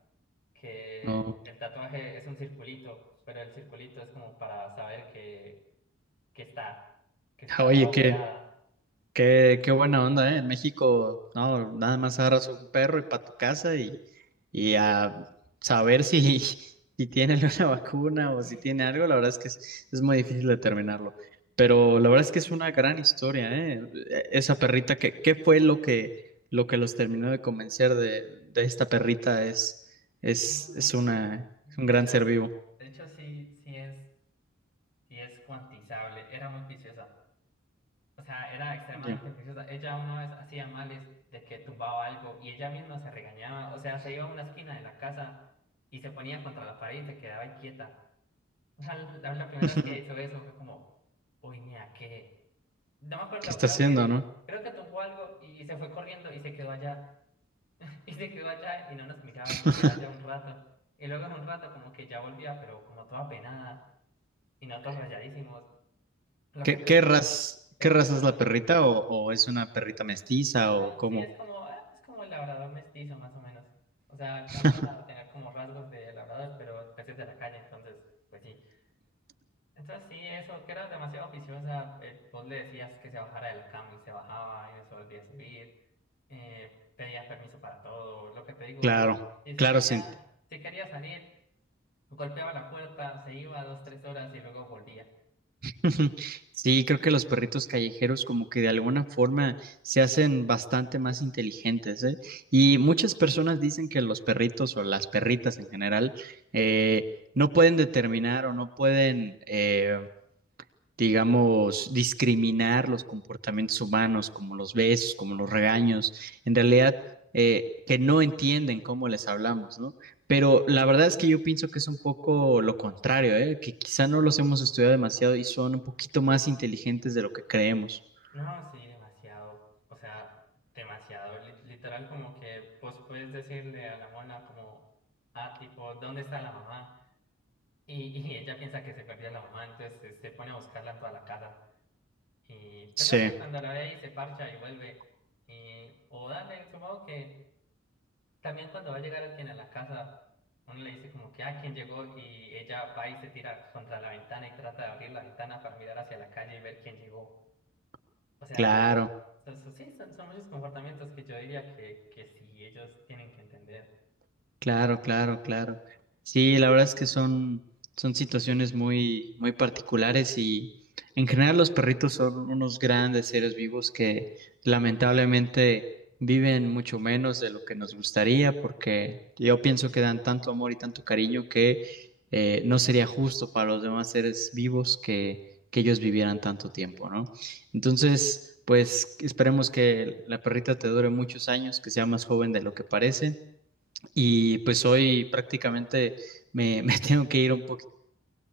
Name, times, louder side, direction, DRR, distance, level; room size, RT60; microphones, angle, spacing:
voice 1, 0.6-3.0 3.3-5.6 6.3-6.9 7.4-8.4 18.4-18.6 30.4-31.3 31.7-32.3 32.8-34.0 35.1-37.1 38.2-45.4 45.9-47.9 48.8-50.8 51.4-52.3 53.0-54.1 54.5-57.0 57.8-60.6 61.0-63.8 64.6-65.7 66.5-67.1 67.8-68.4 70.7-73.6 74.1-78.0 78.3-78.8 79.8-85.7 86.3-89.0 89.5-90.2 90.5-91.3 92.1-95.1 128.3-129.6 129.9-130.3 130.7-134.8 135.3-136.9 137.9-141.6 142.5-145.0 145.5-147.4 148.4-150.1 150.7-157.3 158.4-158.9 159.5-163.9, equal, 50° left, 3 dB, 6.9 m, -42 dB
voice 2, 7.5-8.1 9.1-14.0 14.5-15.2 15.6-16.7 17.0-21.1 21.6-26.1 26.5-28.2 28.5-29.7 30.2-31.4 31.8-32.5 39.1-39.2 49.6-49.9 53.6-54.2 59.5-60.0 66.6-67.5 67.8-71.2 74.5-74.8 88.8-89.2 89.6-90.0 95.6-107.0 107.4-110.1 111.0-116.9 117.3-128.0 143.0-143.3 158.6-159.1 164.6-165.8 166.3-167.6 168.0-170.7 171.2-175.8 176.2-182.0 182.3-185.4 185.7-188.4 188.7-193.4 194.2-197.9, right 3 dB, 50° right, 8 dB, 1.3 m, -25 dB
25.5 x 19.0 x 8.6 m, 0.71 s
head